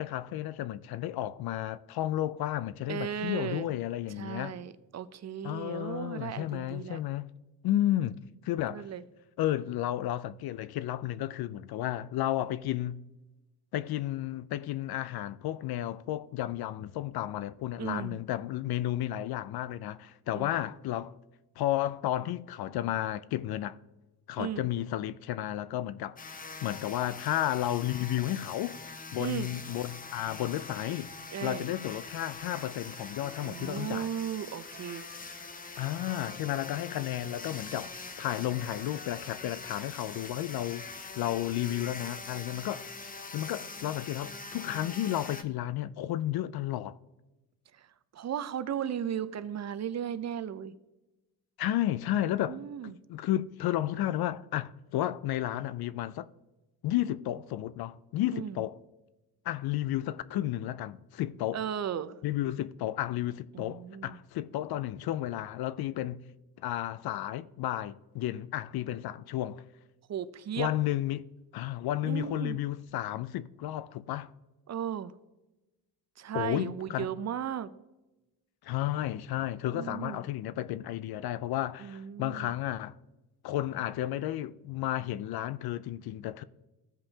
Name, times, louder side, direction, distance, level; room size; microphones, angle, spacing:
voice 1, 0.0-4.6 5.4-7.3 7.6-8.2 8.4-8.9 9.4-13.0 13.7-21.1 21.6-23.8 24.3-28.8 29.1-31.1 31.4-34.1 35.8-43.0 43.3-47.0 51.6-56.3 56.8-58.8 59.5-61.6 62.2-66.2 66.6-69.6 70.6-71.2 71.5-74.3 76.3-77.1 78.6-82.9 83.4-86.4, left 13 dB, 60° left, 0.5 m, -32 dB
voice 2, 2.9-3.8 4.2-7.0 8.7-9.0 17.8-18.2 20.3-20.5 24.4-24.7 29.2-29.5 31.3-31.7 33.4-35.1 47.7-47.9 48.1-50.7 52.5-52.9 58.3-58.6 61.5-62.2 63.5-64.2 70.1-70.7 72.0-72.6 74.7-75.1 76.2-77.7 79.7-80.2 81.8-82.5, right 9 dB, 40° right, 0.5 m, -36 dB
sound 1, 26.2-45.4, left 3 dB, 20° left, 0.8 m, -43 dB
15.0 x 5.2 x 2.8 m
cardioid pair, 85°, 42 cm